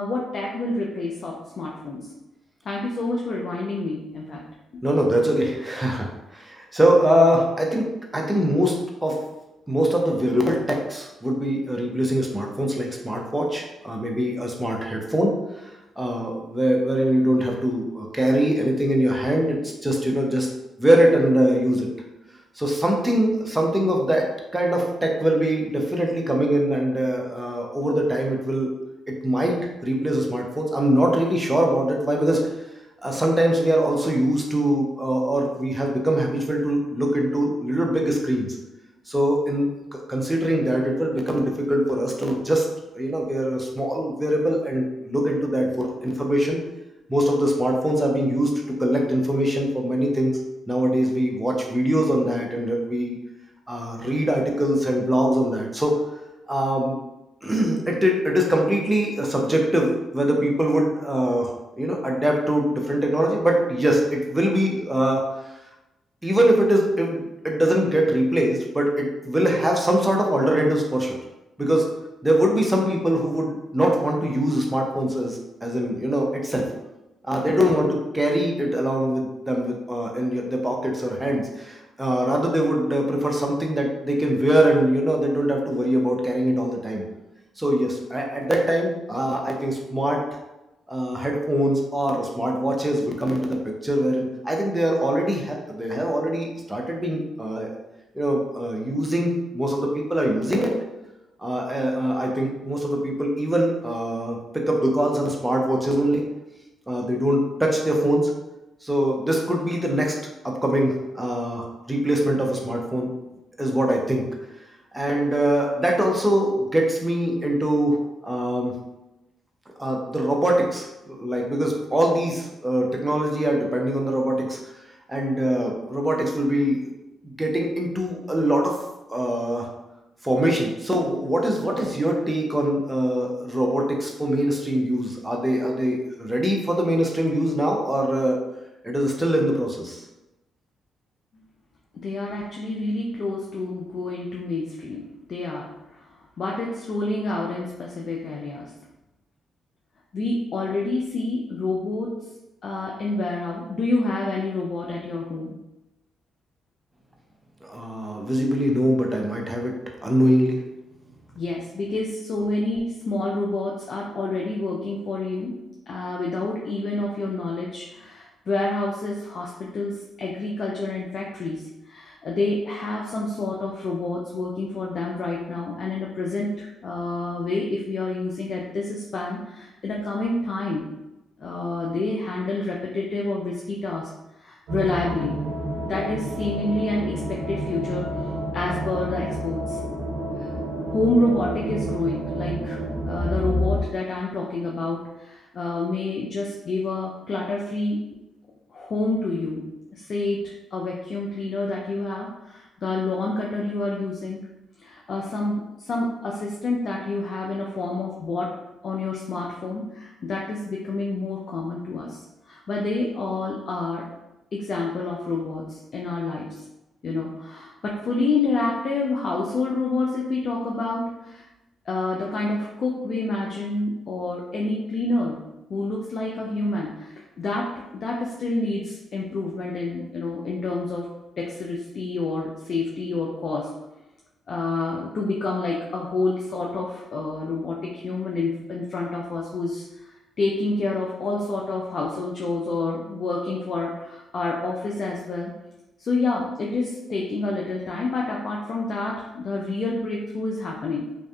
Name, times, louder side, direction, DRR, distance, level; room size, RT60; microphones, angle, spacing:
voice 1, 0.0-2.1 2.6-4.8 141.9-146.1 146.4-148.7 150.1-152.2 152.6-155.6 158.1-158.2 161.3-165.6 165.9-180.9 181.4-184.1 184.4-185.4 185.8-189.8 190.4-190.6 190.9-198.2 198.7-204.4 204.8-208.6 208.8-214.1 214.5-216.7 217.0-221.5 221.9-225.4 225.7-231.1 231.4-233.7 234.5-245.5 246.0-251.1, left 2 dB, 55° left, -2 dB, 0.3 m, -28 dB
voice 2, 4.8-9.2 9.7-15.3 15.6-15.7 16.0-20.5 20.8-21.9 22.6-24.3 24.5-28.7 29.1-32.5 33.0-38.5 39.1-42.7 42.9-46.6 47.1-48.5 48.8-50.3 50.7-53.2 53.7-56.0 56.5-56.9 57.4-65.2 66.2-67.2 67.4-71.2 71.6-71.9 72.2-76.7 77.2-87.0 87.6-90.2 90.9-97.7 98.1-100.8 101.4-106.3 106.9-108.3 108.8-110.2 110.4-113.1 113.6-114.3 114.9-118.0 118.2-118.7 119.8-124.6 125.1-126.9 127.2-128.8 129.1-129.7 130.2-138.4 138.8-140.0 157.6-159.7 160.0-160.6, equal, 10° right, 0 dB, 0.6 m, -23 dB
sound 1, 184.7-193.8, right 1 dB, 80° right, 0.6 m, -29 dB
2.6 x 2.3 x 2.2 m, 0.96 s
supercardioid pair, 65°, 0 cm